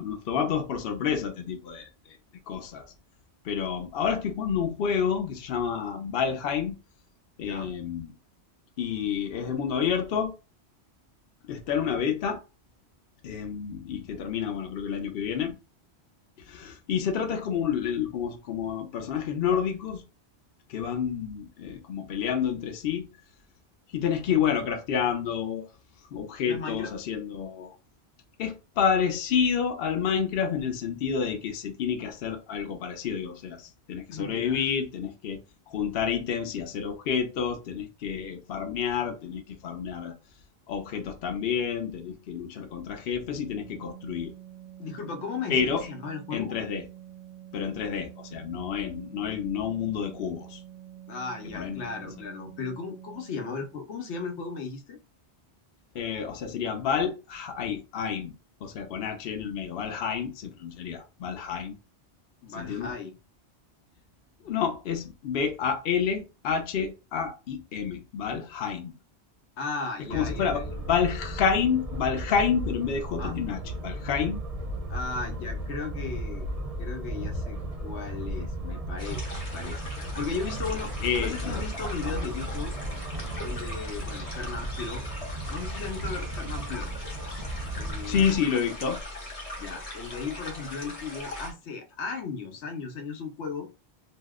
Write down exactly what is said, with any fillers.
nos toma todos por sorpresa este tipo de, de, de cosas. Pero ahora estoy jugando un juego que se llama Valheim. Eh, y es de mundo abierto. Está en una beta. Eh, y que termina, bueno, creo que el año que viene. Y se trata, es como, un, como, como personajes nórdicos que van eh, como peleando entre sí. Y tenés que ir, bueno, crafteando objetos, haciendo... Es parecido al Minecraft en el sentido de que se tiene que hacer algo parecido. Digo, o sea, tenés que sobrevivir, tenés que juntar ítems y hacer objetos, tenés que farmear, tenés que farmear objetos también, tenés que luchar contra jefes y tenés que construir. Disculpa, ¿cómo me Pero se llama el juego? En tres D. Pero en tres D, o sea, no en, no en no un mundo de cubos. Ah, ya, en, claro, sí. claro. Pero ¿cómo, cómo se llamaba el juego? ¿Cómo se llama el juego, me dijiste? Eh, o sea, sería Valheim. O sea, con H en el medio. Valheim se pronunciaría Valheim. Valheim. No, es B A L H A I M. Valheim. Ah, es ya, como ya, si fuera ya. Valheim, Valheim, pero en vez de J ah. tiene un H. Valheim. Ah, ya, creo que creo que ya sé cuál es, me parece, parece. Porque yo he visto uno, eh, he visto videos de YouTube de bueno, Fernando. No sé si he visto Fernando. Sí, sí, lo he visto. Ya, el de ahí, por ejemplo, él jugó hace años, años, años un juego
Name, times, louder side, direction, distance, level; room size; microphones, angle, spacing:
voice 1, 0.0-2.2 2.5-2.9 3.4-6.8 7.4-8.1 8.8-10.3 11.5-12.4 13.2-15.6 16.5-20.0 20.7-23.1 23.9-25.6 26.1-27.7 28.4-40.1 40.7-44.3 45.5-45.8 46.3-46.9 47.5-50.6 51.5-51.8 55.9-58.3 58.6-61.8 62.6-62.9 64.4-68.9 70.1-74.4 81.0-81.7 82.1-82.3 88.0-89.0, left 7 dB, 65° left, 0.8 m, -29 dB
voice 2, 7.4-7.7 26.5-26.9 34.1-34.6 44.8-46.5 51.1-55.0 62.4-63.2 69.6-70.7 73.2-73.3 74.9-76.5 76.8-79.8 80.2-80.9 81.2-82.7 83.4-85.0 85.5-86.9 87.8-88.2 89.6-93.7, left 4 dB, 90° left, 1.0 m, -36 dB
Organ, 43.2-53.8, right 11 dB, 90° right, 1.1 m, -47 dB
sound 1, 70.1-88.4, right 1 dB, 40° right, 0.6 m, -35 dB
sound 2, 79.0-91.5, left 1 dB, 35° left, 0.8 m, -40 dB
2.7 x 2.0 x 3.5 m
omnidirectional pair, 1.1 m